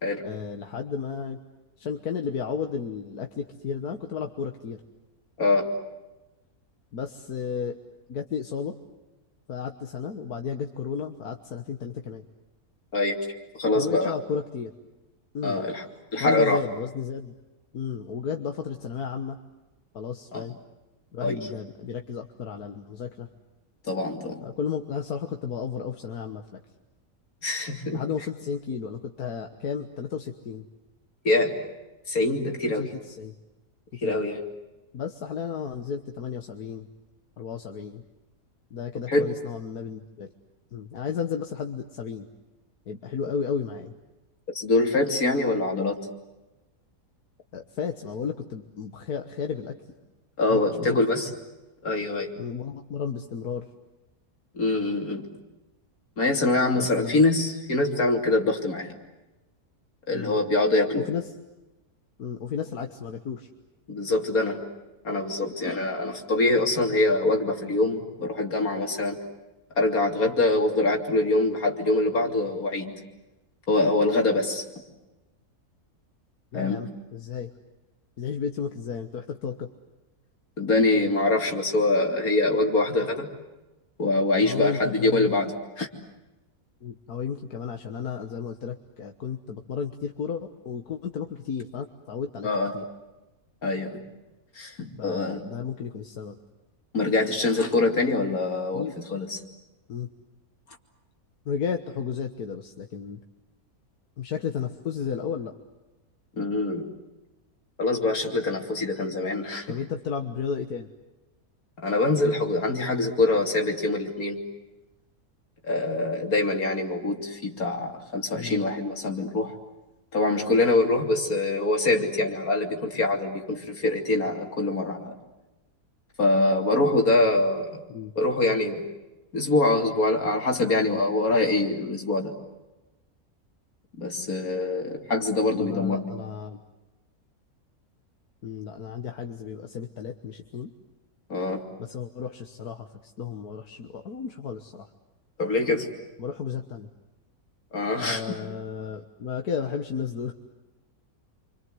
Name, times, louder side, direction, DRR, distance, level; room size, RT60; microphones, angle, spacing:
voice 1, 0.2-1.4 1.8-4.8 6.9-7.8 8.1-8.8 9.5-12.3 13.8-14.7 15.3-15.6 16.2-17.3 17.7-19.4 19.9-20.6 21.1-23.3 24.4-26.6 27.9-30.7 32.8-33.4 33.9-34.2 34.9-36.9 37.4-38.0 38.7-40.3 40.7-42.3 42.9-43.9 47.5-49.7 50.5-51.2 52.4-53.7 56.7-57.2 60.1-60.4 61.0-61.3 62.2-63.5 76.5-77.5 78.2-79.7 84.4-85.4 86.8-92.5 92.7-92.9 95.0-96.4 98.7-98.9 99.9-100.1 101.5-103.2 104.2-105.5 109.7-110.9 118.3-118.6 127.9-128.1 135.6-136.6 138.4-140.7 141.8-144.9 146.2-146.9 148.0-150.3, left 6 dB, 85° left, 5 dB, 1.9 m, -33 dB
voice 2, 12.9-13.3 13.5-14.1 15.4-15.8 16.1-16.6 20.3-20.4 21.2-21.5 23.9-24.5 27.4-28.1 31.3-31.5 32.1-32.9 34.0-34.4 39.1-39.3 44.5-46.0 50.4-51.3 51.8-52.3 54.5-55.3 56.2-59.0 60.1-61.1 63.9-64.6 65.0-69.2 69.8-73.0 73.7-74.6 76.5-76.8 80.6-83.3 84.0-85.9 92.4-92.7 93.6-94.0 94.6-95.4 96.9-99.4 106.4-106.9 107.8-109.8 111.8-114.4 115.6-119.6 120.1-125.2 126.2-127.8 128.2-128.9 129.3-132.3 134.0-136.0 141.3-141.7 145.4-145.9 147.7-148.4, left 2 dB, 70° left, 3 dB, 3.6 m, -24 dB
29.0 x 25.5 x 8.0 m, 1.1 s
omnidirectional pair, 1.6 m